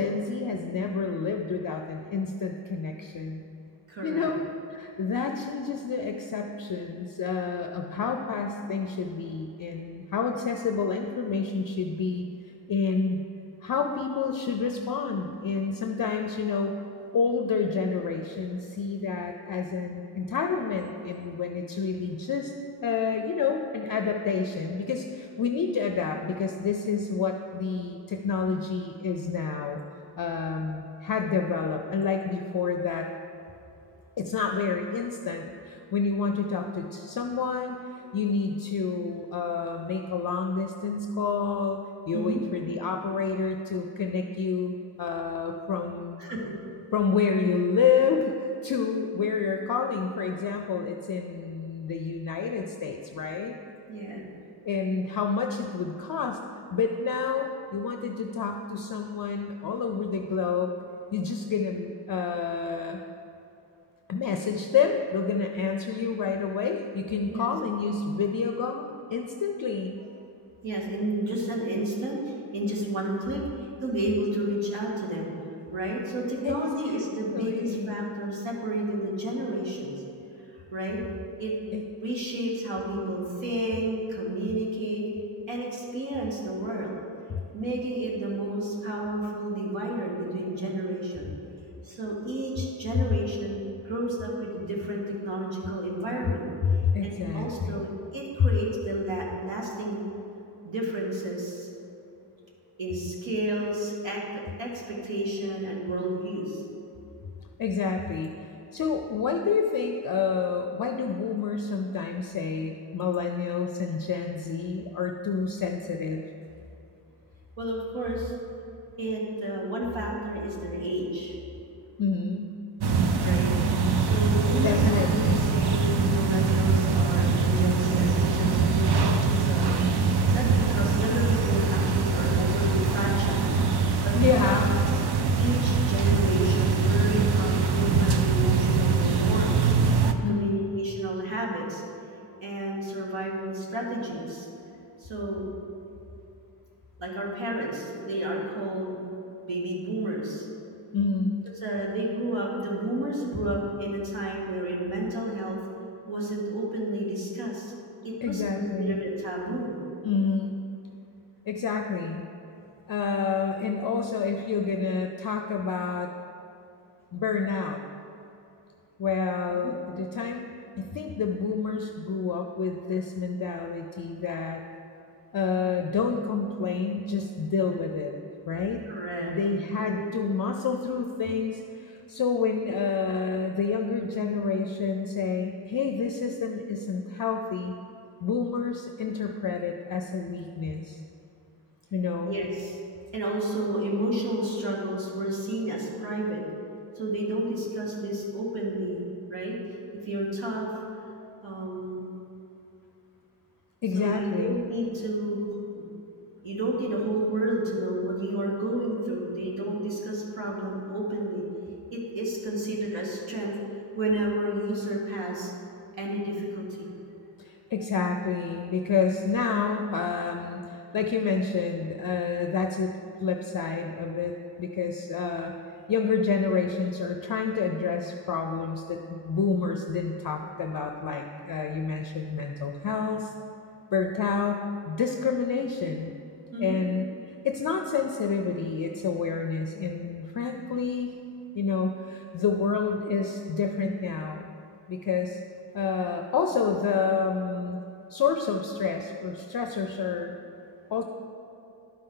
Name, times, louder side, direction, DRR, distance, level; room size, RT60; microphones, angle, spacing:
voice 1, 0.0-3.5 4.0-4.4 4.7-12.2 12.7-13.2 13.6-16.7 17.1-22.5 22.8-29.8 30.2-33.1 34.2-46.2 46.9-53.5 54.6-56.4 56.7-60.7 61.1-63.0 64.1-70.0 76.4-76.6 76.9-77.0 77.3-78.2 81.7-81.9 96.8-97.8 107.6-116.2 122.0-122.5 124.5-125.4 134.1-134.8 140.2-140.6 150.9-151.3 158.2-159.0 160.0-160.6 161.5-162.3 162.9-166.1 167.1-167.8 169.0-170.5 170.8-174.6 175.3-178.1 178.5-178.8 179.3-187.7 188.2-191.0 191.9-192.3 203.8-204.6 217.4-222.9 223.2-225.5 225.9-233.3 233.9-236.1 236.6-241.1 241.5-244.5 244.9-245.4 245.7-247.8 248.1-250.3 250.9-251.0, left 5 dB, 50° left, 4 dB, 0.5 m, -29 dB
voice 2, 3.9-4.3 42.1-42.4 46.2-46.6 53.9-54.2 67.3-67.5 70.6-75.3 75.7-79.9 80.5-81.0 81.4-81.5 82.0-85.0 85.5-87.0 87.5-91.3 91.8-96.4 97.0-100.0 100.6-101.7 102.8-106.6 117.6-118.3 119.0-121.4 123.2-123.5 124.0-129.6 130.3-133.5 134.0-134.8 135.4-139.7 140.2-141.8 142.4-144.5 145.0-145.5 147.0-149.0 149.5-150.5 151.6-155.6 156.1-157.7 158.0-159.8 169.6-169.7 178.9-179.3 180.0-180.1 192.3-192.8 193.1-196.4 197.0-199.0 199.3-199.5 200.0-200.7 201.4-202.1 203.9-205.5 205.7-205.8 206.4-211.4 211.9-213.5 213.9-215.5 216.0-216.9 236.5-236.8, right 1 dB, 75° right, -4 dB, 1.9 m, -31 dB
sound 1, 122.8-140.1, right 4 dB, 55° right, 0.6 m, -23 dB
11.5 x 5.4 x 3.8 m, 2.9 s
wide cardioid pair, 110°, 46 cm